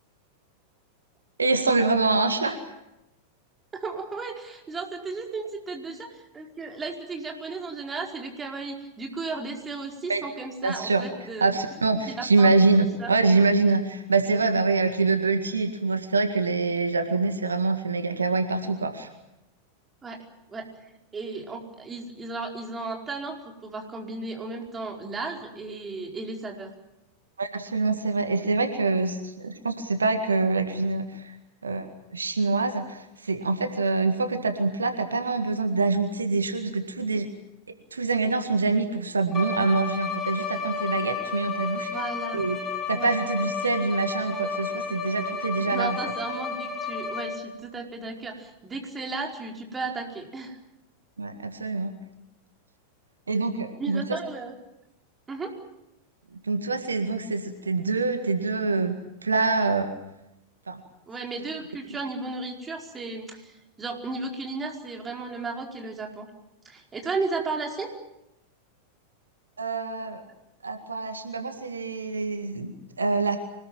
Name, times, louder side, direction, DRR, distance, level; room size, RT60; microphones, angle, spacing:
voice 1, 1.4-2.6 10.1-10.2 10.6-11.1 11.4-19.1 27.4-31.4 31.6-31.8 32.1-37.3 37.9-41.9 42.3-42.6 42.9-46.0 51.2-51.9 53.3-54.0 56.5-59.9 60.7-60.8 69.6-70.2 70.6-73.4, right 3 dB, 75° right, 8 dB, 1.9 m, -25 dB
voice 2, 3.7-11.6 12.1-12.6 13.0-13.1 20.0-20.2 20.5-26.7 41.7-42.4 42.9-43.2 45.7-50.6 53.8-54.5 55.3-55.6 61.1-66.3 66.6-67.9, right 3 dB, 15° right, 2 dB, 4.8 m, -34 dB
Bowed string instrument, 39.3-47.6, left 5 dB, 20° left, 6.7 m, -32 dB
25.0 x 20.5 x 9.1 m, 0.91 s
figure-of-eight pair, 90°, 0 cm